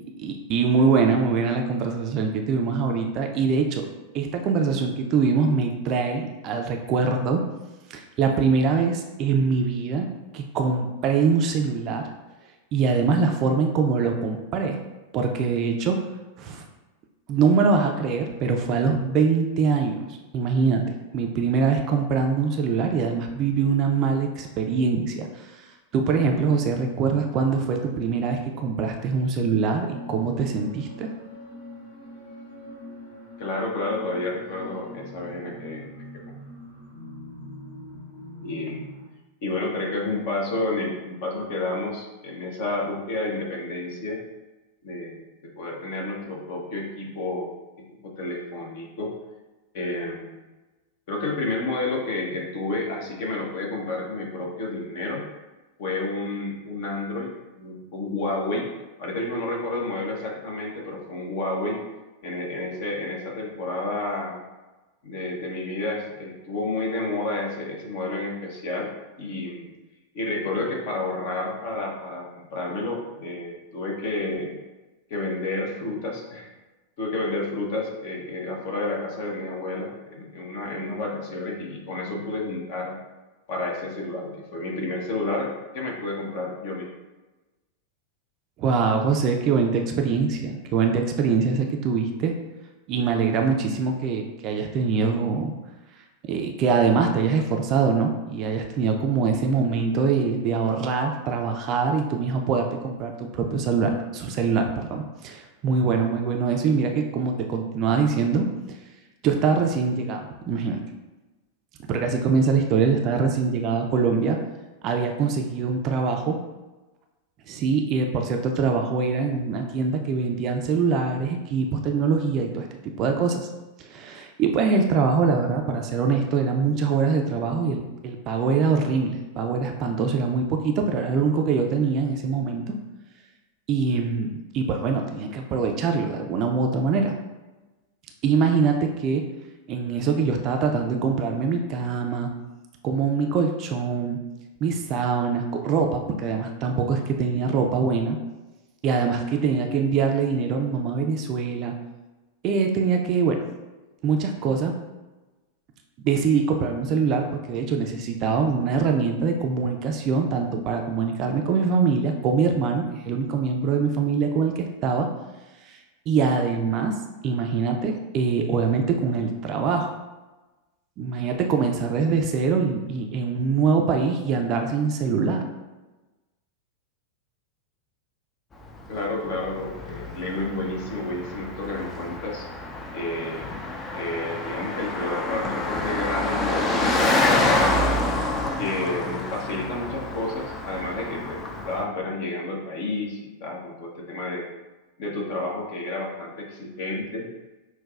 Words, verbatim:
Y, y muy buena, muy buena la conversación que tuvimos ahorita. Y de hecho, esta conversación que tuvimos me trae al recuerdo la primera vez en mi vida que compré un celular y además la forma en cómo lo compré. Porque de hecho, no me lo vas a creer, pero fue a los veinte años. Imagínate, mi primera vez comprando un celular y además viví una mala experiencia. Tú, por ejemplo, José, ¿recuerdas cuándo fue tu primera vez que compraste un celular y cómo te sentiste? Claro, claro, todavía recuerdo esa vez en la que, que- que- y, y bueno, creo que es un paso, en el- un paso que damos en esa búsqueda de independencia, de, de poder tener nuestro propio equipo, equipo telefónico. Eh, Creo que el primer modelo que, que tuve, así que me lo pude comprar con mi propio dinero, fue un, un Android, un, un Huawei. Ahorita mismo no recuerdo el modelo exactamente, pero fue un Huawei. En, e- en ese, en esa temporada de, de mi vida es- estuvo muy de moda ese, ese modelo en especial. Y, y recuerdo que para ahorrar, para, para comprármelo, eh, tuve que, que vender frutas. Tuve que vender frutas eh, eh, afuera de la casa de mi abuela en, en una, en unas vacaciones y, y con eso pude juntar para ese celular, que fue mi primer celular que me pude comprar yo mismo. Wow, José, qué buena experiencia, qué buena experiencia esa que tuviste y me alegra muchísimo que, que hayas tenido, eh, que además te hayas esforzado, ¿no? Y hayas tenido como ese momento de, de ahorrar, trabajar y tú mismo poderte comprar tu propio celular, su celular, perdón. Muy bueno, muy bueno eso. Y mira que como te continuaba diciendo, yo estaba recién llegado, imagínate. Porque así comienza la historia, yo estaba recién llegado a Colombia, había conseguido un trabajo. Sí, y eh, por cierto, el trabajo era en una tienda que vendían celulares, equipos, tecnología y todo este tipo de cosas. Y pues el trabajo, la verdad, para ser honesto, eran muchas horas de trabajo y el, el pago era horrible, el pago era espantoso, era muy poquito, pero era lo único que yo tenía en ese momento. Y, y pues bueno, tenía que aprovecharlo de alguna u otra manera. Imagínate que en eso que yo estaba tratando de comprarme mi cama, como mi colchón, mis sábanas, co- ropa, porque además tampoco es que tenía ropa buena, y además que tenía que enviarle dinero a mi mamá a Venezuela, eh, tenía que, bueno, muchas cosas. Decidí comprar un celular porque de hecho necesitaba una herramienta de comunicación, tanto para comunicarme con mi familia, con mi hermano, que es el único miembro de mi familia con el que estaba, y además, imagínate, eh, obviamente con el trabajo. Imagínate comenzar desde cero y, y en un nuevo país y andar sin celular. Claro, claro, eh, Lewin, buenísimo, buenísimo esto que me cuentas. Eh, eh, digamos que el celular para nosotros tiene grandes ventajas que nos facilita muchas cosas, además de que pues, estabas apenas llegando al país y estabas con todo este tema de, de tu trabajo que era bastante exigente.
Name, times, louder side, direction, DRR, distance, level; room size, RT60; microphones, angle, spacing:
voice 1, 0.2-3.9 4.1-7.4 7.9-10.1 10.3-12.0 12.7-14.8 15.1-16.0 16.4-16.7 17.3-20.0 20.3-25.3 25.9-31.1 88.6-92.3 92.9-95.5 96.2-108.5 109.2-110.8 111.9-114.4 114.8-116.4 117.5-122.7 123.0-123.5 123.9-132.8 133.7-137.2 138.2-139.2 139.7-142.3 142.8-144.2 144.6-148.2 148.8-151.7 152.4-153.4 154.0-154.7 156.0-165.1 166.1-167.0 167.2-169.9 171.0-175.4, right 5 dB, 35° right, 3 dB, 0.4 m, -23 dB
sound 1, 29.8-39.1, left 1 dB, 75° left, 1.5 m, -42 dB
voice 2, 33.4-36.0 36.3-36.4 38.4-38.8 39.4-44.2 44.8-47.5 48.0-49.1 49.7-50.4 51.1-55.3 55.8-58.7 59.0-61.8 62.2-64.4 65.0-68.9 69.2-69.7 70.1-74.5 75.1-76.5 77.0-82.9 83.5-86.9 178.9-182.5 182.9-183.5 183.9-188.2 188.6-194.5 195.0-197.3, left 2 dB, 50° left, 0 dB, 0.8 m, -30 dB
Car passing by, 178.6-191.8, left 2 dB, 20° left, 0.4 m, -27 dB
5.7 x 2.3 x 2.4 m, 1.1 s
figure-of-eight pair, 90°, 0 cm